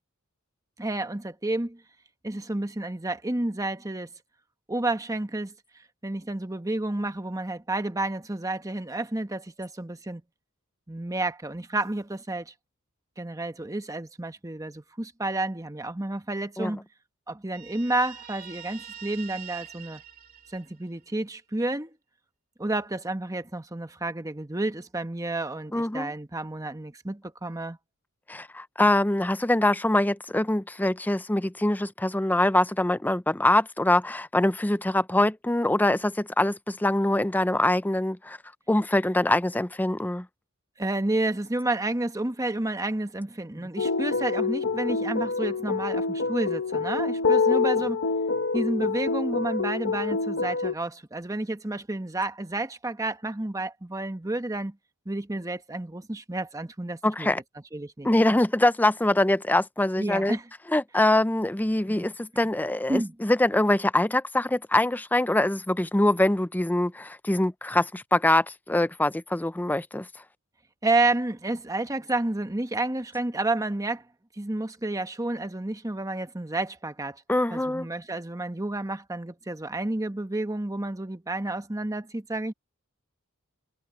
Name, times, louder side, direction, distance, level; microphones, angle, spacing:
voice 1, 0.8-1.8 2.2-4.1 4.7-5.5 6.0-10.2 10.9-12.5 13.2-16.9 17.3-20.0 20.5-21.9 22.6-27.8 40.8-48.0 48.5-54.8 55.1-57.3 57.7-58.1 60.0-60.5 61.9-62.0 62.9-63.1 70.8-74.0 74.4-77.2 77.5-82.5, right 2 dB, 15° right, 1.1 m, -30 dB
Guitar, 17.5-21.1, right 8 dB, 40° right, 3.3 m, -44 dB
voice 2, 25.7-26.1 28.3-38.4 38.7-40.3 57.0-57.4 58.0-60.4 60.7-70.1 77.3-77.9, left 1 dB, 10° left, 0.5 m, -24 dB
sound 1, 43.8-50.7, left 4 dB, 60° left, 1.0 m, -26 dB
head